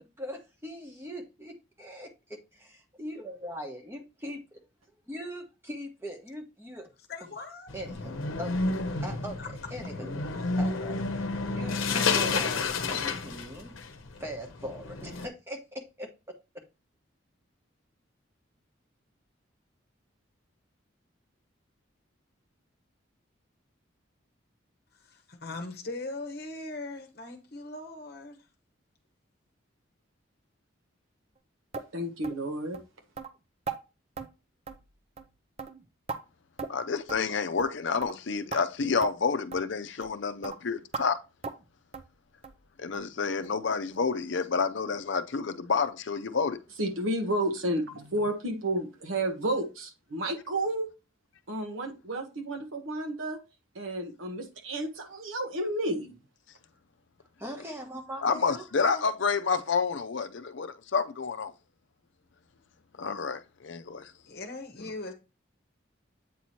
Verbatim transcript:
You a riot. You keep it. You keep it. You you. Say what? Anyway, okay. Uh, okay. Anyway, all right. You fast forward. I'm still here. Thank you, Lord. Thank you, Lord. Uh, this thing ain't working. I don't see it. I see y'all voted, but it ain't showing nothing up here at the top. And it's saying nobody's voted yet, but I know that's not true because the bottom show you voted. See, three votes and four people have votes. Michael, um, one Wealthy Wonderful Wanda, and um, Mister Antonio, and me. Okay, I'm on my I must. Did I upgrade my phone or what? Did it, what? Something going on. All right. Anyway, it ain't you.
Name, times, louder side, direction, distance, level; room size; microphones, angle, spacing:
voice 1, 0.0-4.6 5.1-6.9 7.7-8.7 9.0-9.4 9.7-10.2 10.6-13.7 14.2-16.1 57.4-59.0, equal, 10° right, 1.1 m, -41 dB
voice 2, 7.1-7.7 9.4-9.5 10.3-10.5 25.0-28.4 64.3-65.1, left 2 dB, 50° left, 1.0 m, -40 dB
sound 1, 7.7-15.3, left 3 dB, 90° left, 0.8 m, -31 dB
sound 2, 31.7-31.9 32.2-32.4 32.7-32.9 33.2-33.3 33.7-33.8 34.2-34.3 34.7-34.9 35.2-35.3 35.6-36.2 36.6-36.8 37.1-37.2 37.6-37.7 38.0-38.2 38.5-38.6 39.0-39.1 39.5-39.7 40.0-40.2 40.4-40.6 40.9-41.1 41.4-41.6 41.9-42.1 42.4-42.6 42.9-43.1 43.4-43.5 43.9-44.0, right 4 dB, 30° right, 0.5 m, -38 dB
voice 3, 31.9-32.8 46.8-50.9 51.5-53.4 53.7-56.1, right 1 dB, 85° right, 1.2 m, -31 dB
voice 4, 36.7-41.2 42.8-46.6 58.2-61.5 63.0-64.1, left 5 dB, 65° left, 0.6 m, -29 dB
8.3 x 3.0 x 4.2 m
head